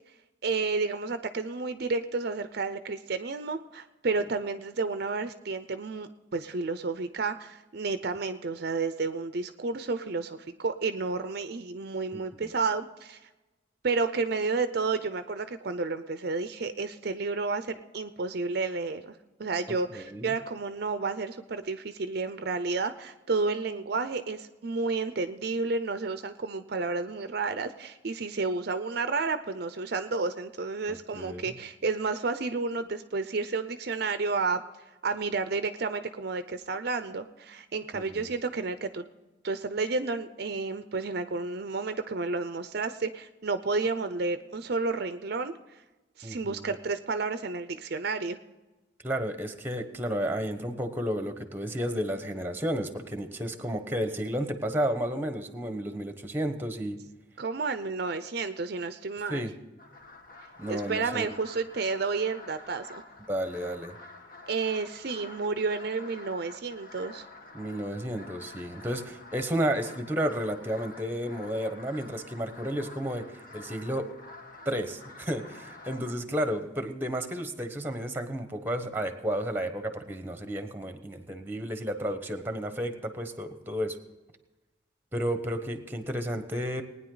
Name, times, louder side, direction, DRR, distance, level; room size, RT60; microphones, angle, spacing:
voice 1, 0.4-13.2 13.8-34.6 35.0-39.0 39.4-45.5 46.2-48.4 57.4-59.5 60.7-63.0 64.5-67.2, right 4 dB, 55° right, 11 dB, 0.6 m, -31 dB
voice 2, 19.9-20.3 30.9-31.6 37.9-38.3 46.2-46.6 49.0-57.0 59.3-59.5 60.6-61.3 63.3-64.0 67.5-74.1 74.6-84.0 85.1-86.8, equal, 10° right, 8 dB, 1.1 m, -32 dB
brent goose in Arcachon, 59.8-76.1, left 2 dB, 45° left, 1.4 m, -49 dB
19.5 x 9.7 x 3.9 m, 1.1 s
head